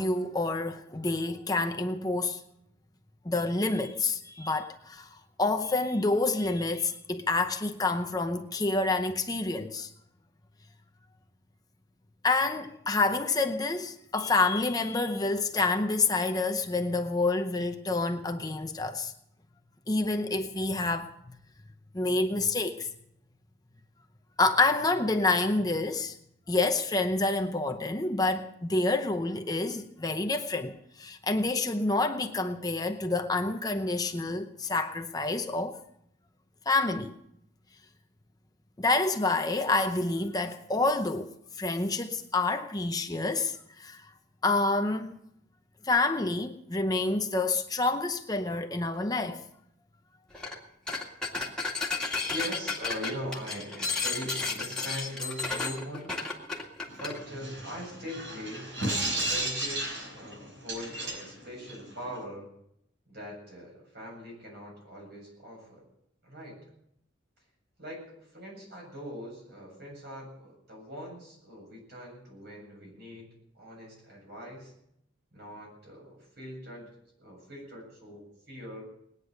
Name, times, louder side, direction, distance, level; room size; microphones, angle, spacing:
voice 1, 0.0-2.4 3.2-9.9 12.2-19.1 19.9-21.1 21.9-22.9 24.4-26.2 26.5-35.8 36.7-37.1 38.8-41.3 41.6-44.0 44.4-45.1 45.8-49.4, left 3 dB, 20° left, 0.7 m, -28 dB
sound 1, 50.3-50.6 50.9-57.2, left 4 dB, 5° left, 2.1 m, -33 dB
voice 2, 52.3-56.3 57.0-58.7 59.2-62.5 63.1-65.8 66.2-66.6 67.8-74.7 75.3-76.9 77.2-78.9, equal, 55° right, 7.6 m, -41 dB
sound 2, 56.9-62.2, right 1 dB, 70° right, 4.9 m, -34 dB
19.5 x 9.8 x 6.7 m
head